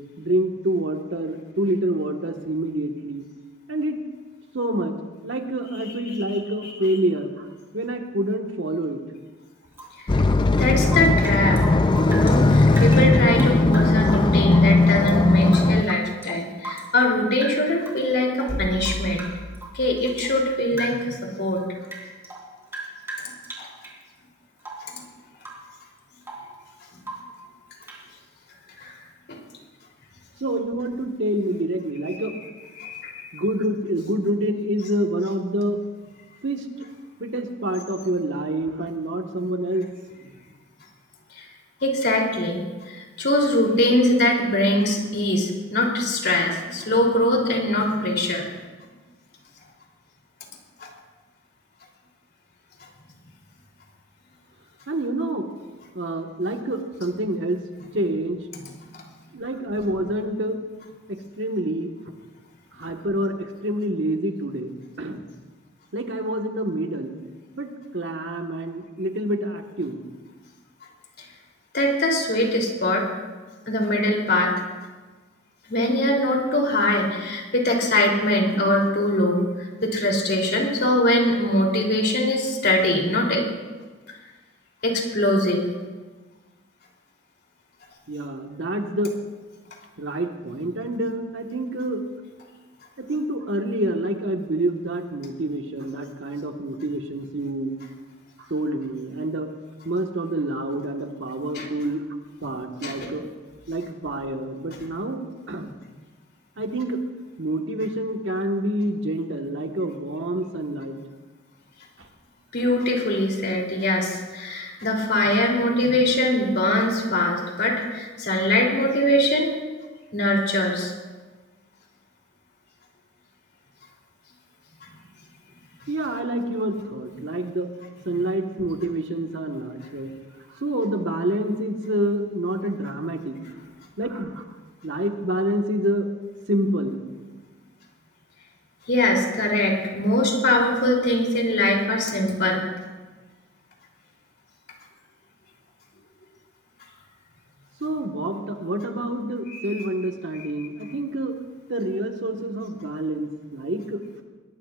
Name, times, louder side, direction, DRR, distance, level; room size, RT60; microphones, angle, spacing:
voice 1, 0.2-3.2 3.7-4.0 4.5-5.0 5.2-7.5 7.7-9.0 30.4-32.4 33.3-35.8 36.4-36.9 37.2-39.9 54.9-55.5 55.9-57.6 57.9-58.4 59.3-60.6 61.1-61.9 62.8-64.7 65.0-65.2 65.9-67.1 67.6-70.0 88.1-89.1 90.0-92.0 93.0-97.7 98.4-99.5 99.8-102.0 102.4-103.3 103.7-105.7 106.6-107.0 107.4-111.0 125.9-127.7 128.0-130.1 130.5-133.4 134.0-134.4 134.8-136.1 136.5-137.0 147.8-151.4 151.7-154.2, right 1 dB, 70° right, 3 dB, 1.5 m, -27 dB
Rain / Drip, 9.7-12.4 12.7-15.2 15.5-17.1 17.4-18.0 18.3-20.4 20.7-21.2 21.5-24.0 24.6-25.0 25.4-25.7 26.0-26.5 27.0-27.4 27.8-28.1, right 2 dB, 15° right, 3.5 m, -38 dB
sound 1, 10.1-15.8, left 2 dB, 25° left, 0.4 m, -18 dB
voice 2, 10.6-11.6 12.0-19.2 19.7-21.7 23.6-23.7 24.8-24.9 28.8-28.9 29.3-29.4 32.8-33.3 41.4-41.5 41.8-48.5 71.7-73.1 73.7-74.5 75.7-83.5 84.8-85.7 101.5-101.7 102.8-103.1 112.5-119.6 120.1-120.9 138.9-142.7 149.5-149.8, left 1 dB, 60° left, 0 dB, 3.3 m, -22 dB
22.0 x 19.5 x 2.5 m, 1.3 s
head